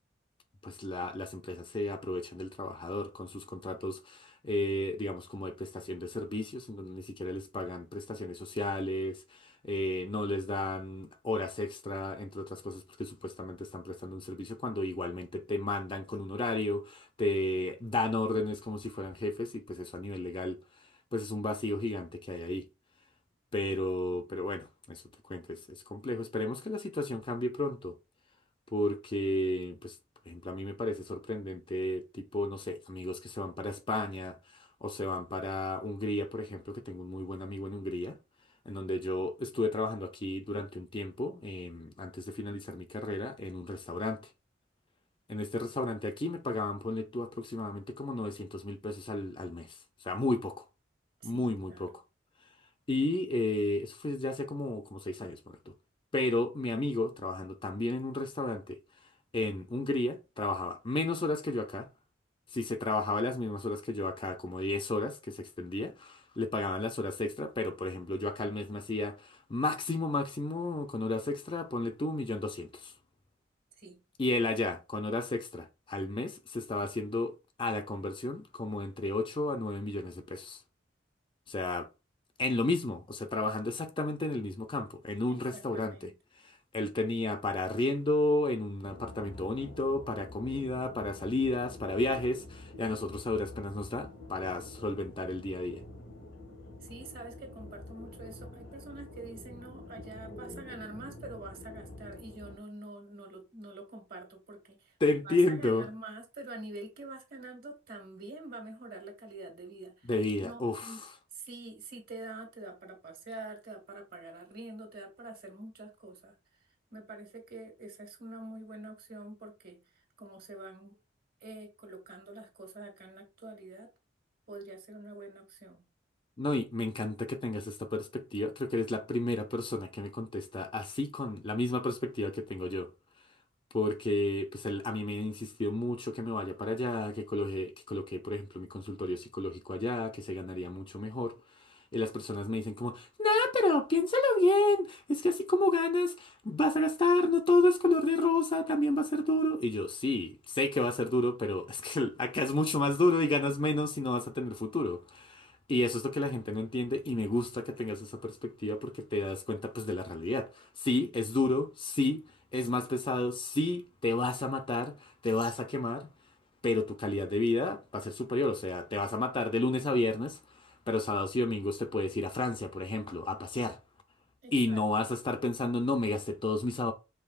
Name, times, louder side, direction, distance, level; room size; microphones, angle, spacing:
voice 1, 0.6-20.6 21.1-22.7 23.5-27.9 28.7-29.9 30.3-38.2 38.7-44.2 45.3-49.8 50.0-50.6 51.2-51.9 52.9-55.6 56.1-58.8 59.3-61.9 62.5-72.9 74.2-80.6 81.5-81.9 82.4-86.1 86.4-95.8 105.0-105.9 110.1-111.1 126.4-132.9 133.7-162.2 162.5-166.1 166.6-173.8 174.5-176.9, left 2 dB, 30° left, 0.5 m, -32 dB
voice 2, 51.2-51.9 73.8-74.0 85.2-86.1 96.8-105.0 105.3-110.1 110.4-111.0 111.3-116.4 116.9-119.8 120.2-121.0 121.4-123.9 124.5-125.8 174.4-174.8, right 2 dB, 50° right, 1.7 m, -46 dB
sound 1, 88.9-102.6, left 1 dB, 80° left, 1.0 m, -47 dB
5.6 x 3.8 x 2.5 m
head